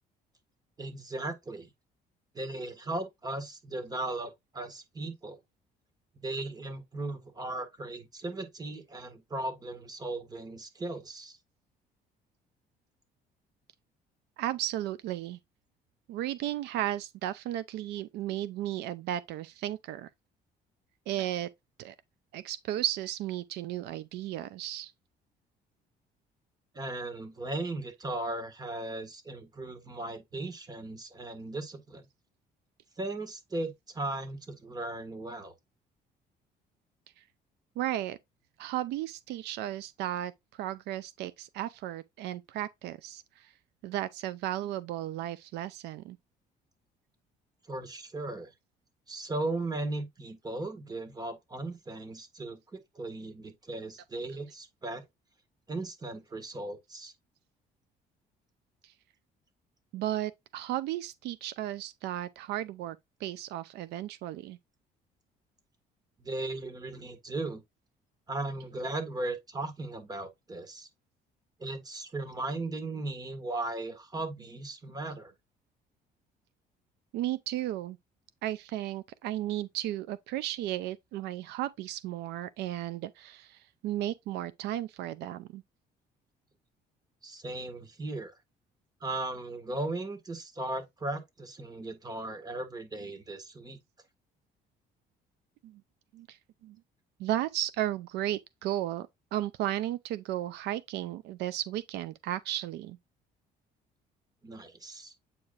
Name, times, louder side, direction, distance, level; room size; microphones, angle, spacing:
voice 1, 0.8-1.7 2.3-5.4 6.2-11.4 26.7-32.0 33.0-35.5 47.7-48.5 49.1-55.0 55.7-57.1 66.2-67.6 68.3-70.9 71.6-75.3 87.2-88.4 89.0-93.8 104.4-105.1, right 2 dB, 25° right, 1.8 m, -37 dB
voice 2, 14.4-15.4 16.1-20.1 21.1-21.5 21.8-21.9 22.3-24.9 37.8-38.2 38.6-40.3 40.6-43.5 43.8-46.2 58.8-58.9 59.9-64.6 77.1-78.0 78.4-85.6 95.6-95.8 96.1-96.4 96.6-96.8 97.2-103.0, right 13 dB, 80° right, 0.5 m, -34 dB
8.4 x 4.8 x 2.5 m
cardioid pair, 110°, 17 cm